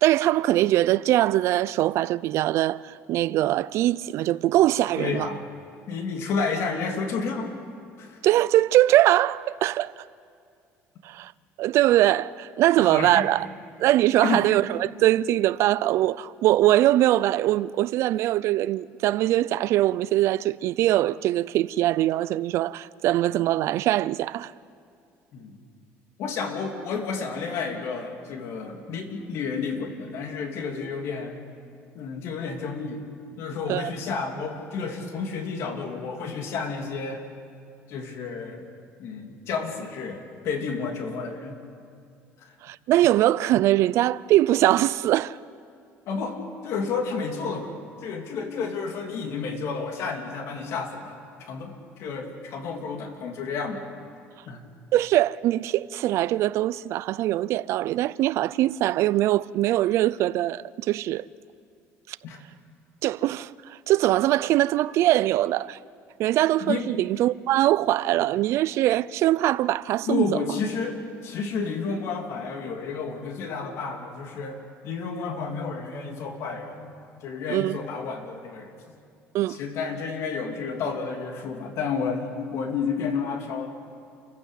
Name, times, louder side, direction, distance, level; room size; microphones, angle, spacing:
voice 1, 0.0-5.3 8.2-9.9 11.0-11.3 11.6-13.5 13.8-24.5 33.7-33.9 42.6-45.4 54.9-61.3 62.1-62.2 63.0-65.8 66.2-70.3 77.5-77.8 79.3-79.6, right 14 dB, 60° right, 0.5 m, -22 dB
voice 2, 5.0-5.5 5.9-7.5 8.0-8.2 12.8-13.3 14.2-14.5 25.3-25.7 26.2-31.4 31.9-33.1 33.4-37.2 37.9-38.6 39.0-41.6 42.4-42.6 46.1-47.7 48.0-53.8 54.5-54.6 62.2-62.4 66.6-66.9 70.0-74.6 74.8-76.9 77.2-78.8 79.4-83.7, left 5 dB, 60° left, 3.0 m, -31 dB
28.5 x 15.0 x 8.3 m
cardioid pair, 135°, 5 cm